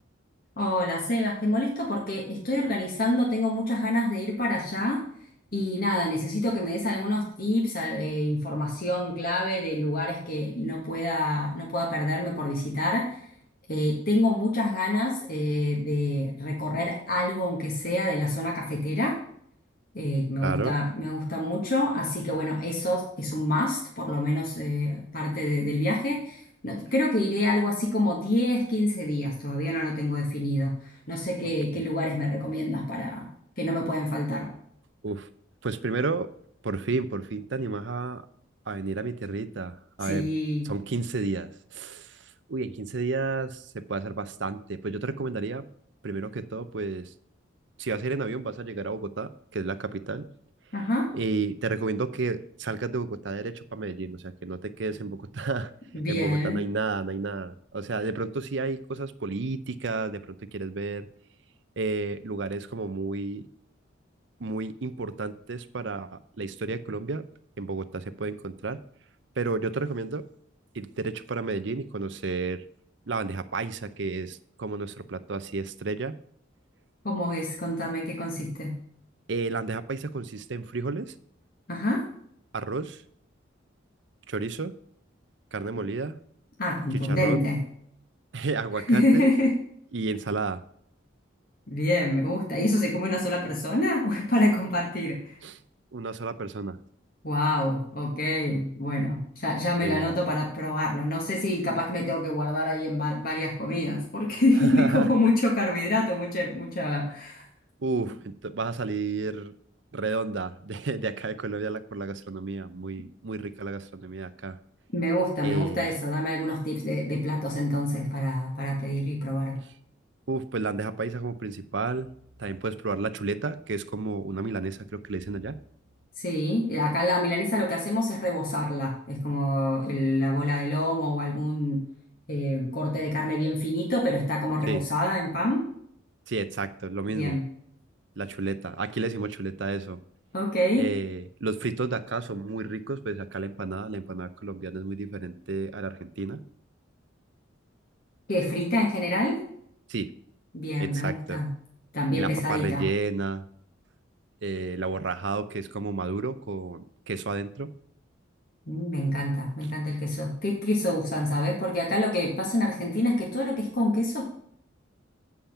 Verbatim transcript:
Hola, Sebas, te molesto porque estoy organizando, tengo muchas ganas de ir para allá y nada, necesito que me des algunos tips, eh, información clave de lugares que no pueda, no pueda perderme por visitar. Eh, tengo muchas ganas eh, de recorrer algo, aunque sea de la zona cafetera. Eh, me Claro. gusta, me gusta mucho, así que bueno, eso es un must, por lo menos eh, parte de- del viaje. No, creo que iré algo así como diez quince días, todavía no lo tengo definido. No sé qué, qué lugares me recomiendas para que no me pueden faltar. Uf. Pues primero, por fin, por fin te animas a, a venir a mi tierrita. A ver, son Sí, quince días. Uy, en quince días se puede hacer bastante. Pues yo te recomendaría, primero que todo, pues si vas a ir en avión, vas a llegar a Bogotá, que es la capital. ajá, Y te recomiendo que salgas de Bogotá derecho para Medellín, o sea, que no te quedes en Bogotá. En Bogotá no hay bien, nada, no hay nada. O sea, de pronto sí hay cosas políticas, de pronto quieres ver eh, lugares como muy muy importantes para la historia de Colombia. En Bogotá se puede encontrar, pero yo te recomiendo ir derecho para Medellín y conocer la bandeja paisa, que es como nuestro plato así estrella. ¿cómo es? Contame qué consiste. Eh, la bandeja paisa consiste en frijoles, Ajá, arroz, chorizo, carne molida, ah, chicharrón, contundente. aguacate y ensalada. Bien, me gusta. ¿Y eso se come una sola persona o es para compartir? Una sola persona. Wow, ok, bueno, ya, ya me la anoto Sí. para probarlo. No sé si capaz me tengo que guardar ahí en va- varias comidas, porque me como mucho carbohidrato, mucha, mucha... Uf, ent- vas a salir redonda de, de acá de Colombia la- por la gastronomía. Muy, muy rica la gastronomía de acá. Me gusta, me gusta Eh, eso. Dame algunos tips de, de platos entonces para, para pedir y probar. uf, pues la bandeja paisa como principal. También puedes probar la chuleta, que es como una milanesa, creo que le dicen allá. Sí, acá la milanesa lo que hacemos es rebozarla. Es como el- la bola de lomo o algún eh, corte de carne bien finito, pero está como Sí, rebozada en pan. sí, exacto, es lo mismo. Bien, La chuleta. Aquí le decimos chuleta a eso. ok. Eh, los fritos de acá son muy ricos, pues acá la empanada, la empanada colombiana es muy diferente a la argentina. ¿Qué frita en general? Sí, Bien, me exacto. gusta. Y También la papa pesadita. rellena, eh, el aborrajado que es como maduro con queso adentro. Mm, Me encanta, me encanta el queso. ¿Qué queso usan, sabes? Porque acá lo que pasa en Argentina es que todo lo que es con queso.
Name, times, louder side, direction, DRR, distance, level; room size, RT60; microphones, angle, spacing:
voice 1, 0.6-5.0 5.5-13.2 13.7-19.2 19.9-30.7 31.1-33.3 33.6-34.5 40.0-40.7 50.7-51.1 55.9-56.6 77.0-78.7 81.7-82.0 86.6-87.6 88.9-89.5 91.7-95.3 97.2-107.4 114.9-119.6 126.2-131.8 132.3-135.6 137.1-137.4 140.3-140.8 148.3-149.4 150.5-151.5 151.9-152.8 158.7-164.3, left 1 dB, 50° left, -2 dB, 1.8 m, -27 dB
voice 2, 20.4-20.7 35.0-35.3 35.6-36.3 36.6-38.2 38.7-40.3 40.6-45.7 46.0-47.1 47.8-50.3 51.1-55.7 56.1-61.1 61.8-63.4 64.4-67.3 67.6-68.8 69.4-70.3 70.7-72.6 73.1-76.2 79.3-81.1 82.5-83.0 84.3-84.7 85.5-86.2 86.9-87.4 88.3-89.3 89.9-90.6 95.4-95.6 95.9-96.8 99.8-100.1 104.6-105.1 107.8-109.5 109.9-114.6 115.4-115.9 120.3-122.1 122.4-125.6 134.7-134.8 136.3-137.4 138.2-140.0 140.8-146.4 149.9-150.1 150.8-151.4 152.1-153.4 154.4-157.7, right 3 dB, 65° right, 13 dB, 0.7 m, -31 dB
8.6 x 5.7 x 5.7 m, 0.64 s
head